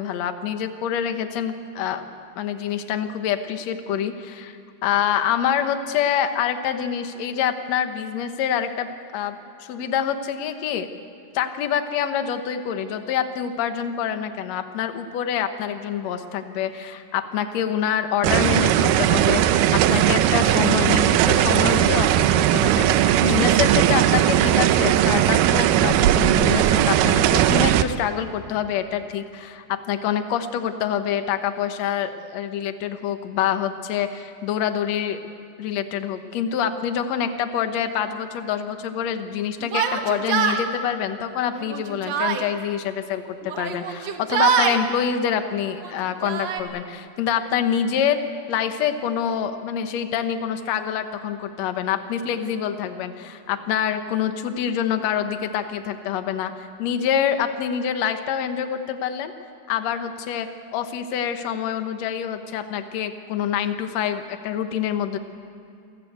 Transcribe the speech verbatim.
ভালো। আপনি যে করে রেখেছেন আ মানে জিনিসটা আমি খুবই অ্যাপ্রিশিয়েট করি। আ আমার হচ্ছে আরেকটা জিনিস এই যে আপনার বিজনেসের আরেকটা আ সুবিধা হচ্ছে গিয়ে কি চাকরি-বাকরি আমরা যতই করি, যতই আপনি উপার্জন করেন না কেন, আপনার উপরে আপনার একজন বস থাকবে। আপনাকে উনার অর্ডার মেনে চলতে হবে। আপনাকে একটা সময় সম্মানিত বিজনেসের থেকে আপনাকে ঠিক আছে স্টার্ট আপ হোক বা বিজনেস হোক আপনাকে প্রথমে একটু স্ট্রাগল করতে হবে এটা ঠিক। আপনাকে অনেক কষ্ট করতে হবে টাকা পয়সা রিলেটেড হোক বা হচ্ছে দৌড়াদৌড়ি রিলেটেড হোক। কিন্তু আপনি যখন একটা পর্যায়ে পাঁচ বছর দশ বছর পরে জিনিসটাকে একটা Why would you পর্যায়ে নিয়ে die? যেতে পারবেন তখন আপনি Why যে would you বললেন die? ফ্র্যাঞ্চাইজি হিসেবে সেল করতে Why পারবেন would you অথবা আপনার die? এমপ্লয়িজদের আপনি কন্ডাক্ট Die. করবেন। কিন্তু আপনার নিজের লাইফে কোনো মানে সেইটা নিয়ে কোনো স্ট্রাগল আর তখন করতে হবে না। আপনি ফ্লেক্সিবল থাকবেন। আপনার কোনো ছুটির জন্য কারোর দিকে তাকিয়ে থাকতে হবে না। নিজের আপনি নিজের লাইফটাও এনজয় করতে পারলেন। আবার হচ্ছে অফিসের সময় অনুযায়ী হচ্ছে আপনাকে কোনো নাইন টু ফাইভ একটা রুটিনের মধ্যে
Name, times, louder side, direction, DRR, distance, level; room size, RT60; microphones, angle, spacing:
voice 1, 0.0-9.4 9.6-10.9 11.3-35.2 35.6-48.2 48.5-59.3 59.7-65.2, left 8 dB, 65° left, 8 dB, 1.8 m, -26 dB
sound 1, 18.2-27.8, right 12 dB, 85° right, 1.9 m, -18 dB
Yell, 39.6-40.6 41.5-42.5 43.5-44.8 45.7-46.6, right 7 dB, 60° right, 1.9 m, -24 dB
27.5 x 18.0 x 8.2 m, 2.5 s
omnidirectional pair, 4.7 m